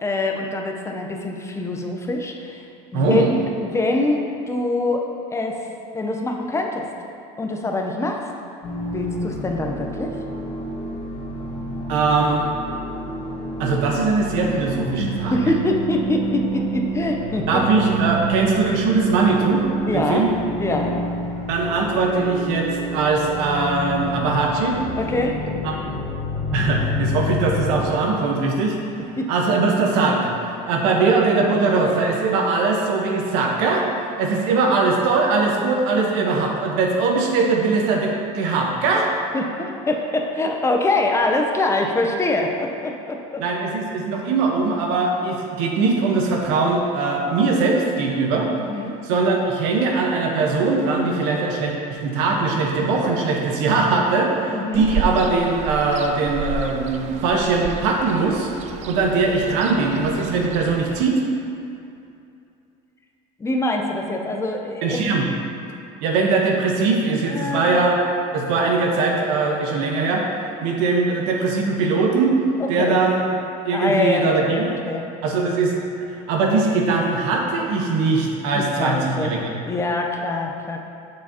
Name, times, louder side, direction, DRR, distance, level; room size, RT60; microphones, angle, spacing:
voice 1, 0.0-2.6 2.9-5.0 5.3-5.6 5.9-6.8 7.4-8.3 8.9-10.1 15.3-17.7 19.9-20.3 20.6-20.9 25.0-25.4 29.2-29.3 39.3-43.4 48.6-49.0 54.5-54.8 63.4-65.2 67.3-67.9 72.6-73.0 73.7-75.0 78.5-79.3 79.7-80.8, left 2 dB, 15° left, 2 dB, 0.7 m, -24 dB
voice 2, 2.9-3.3 11.9-12.5 13.6-15.3 17.5-19.6 19.9-20.3 21.5-24.8 25.6-26.0 26.5-28.8 29.3-39.1 43.4-48.5 49.0-58.5 58.9-61.2 64.8-65.3 66.0-68.0 68.3-70.2 70.6-72.4 72.7-73.3 73.7-74.7 75.2-75.8 76.3-79.6, right 3 dB, 75° right, 0 dB, 1.1 m, -21 dB
sound 1, 8.6-27.8, equal, 35° left, 1.1 m, -28 dB
Ocean, 54.7-61.0, right 5 dB, 40° right, 0.4 m, -32 dB
7.0 x 6.3 x 2.9 m, 2.6 s
supercardioid pair, 110°, 18 cm